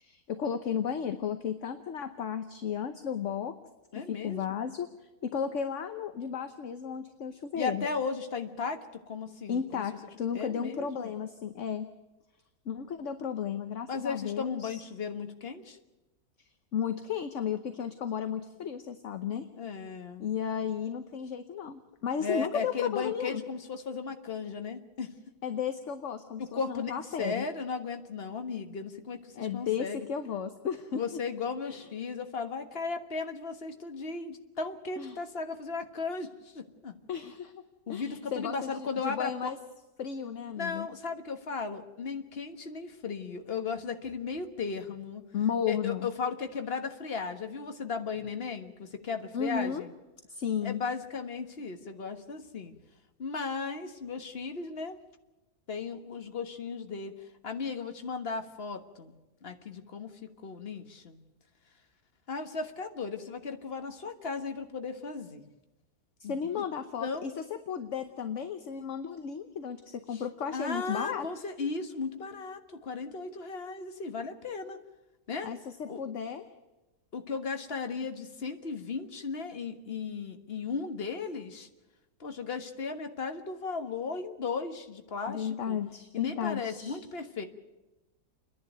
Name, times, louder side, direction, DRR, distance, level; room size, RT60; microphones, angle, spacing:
voice 1, 0.0-3.6 4.1-4.9 5.2-7.9 9.5-11.9 12.7-14.8 16.7-19.5 20.2-23.4 25.4-27.4 29.3-31.2 31.6-31.9 35.0-35.2 37.1-37.5 37.9-39.6 40.0-40.9 45.3-46.1 49.3-49.9 50.3-50.8 66.3-67.3 67.7-71.3 75.4-76.5 85.3-87.0, left 7 dB, 55° left, 8 dB, 1.2 m, -34 dB
voice 2, 3.9-4.6 7.5-9.8 10.3-11.1 13.9-15.8 19.6-20.3 22.2-25.1 26.4-26.9 27.2-30.1 30.9-36.9 37.9-39.3 40.6-45.2 45.7-49.9 50.6-52.7 53.2-55.0 55.7-57.1 57.4-59.1 59.4-61.2 62.3-65.4 66.2-66.6 67.0-67.3 70.1-70.2 70.5-74.8 75.3-75.5 75.8-76.0 77.1-81.7 82.2-85.8 86.1-87.5, left 5 dB, 40° left, 6 dB, 1.6 m, -36 dB
29.0 x 11.0 x 9.1 m, 1.0 s
omnidirectional pair, 1.7 m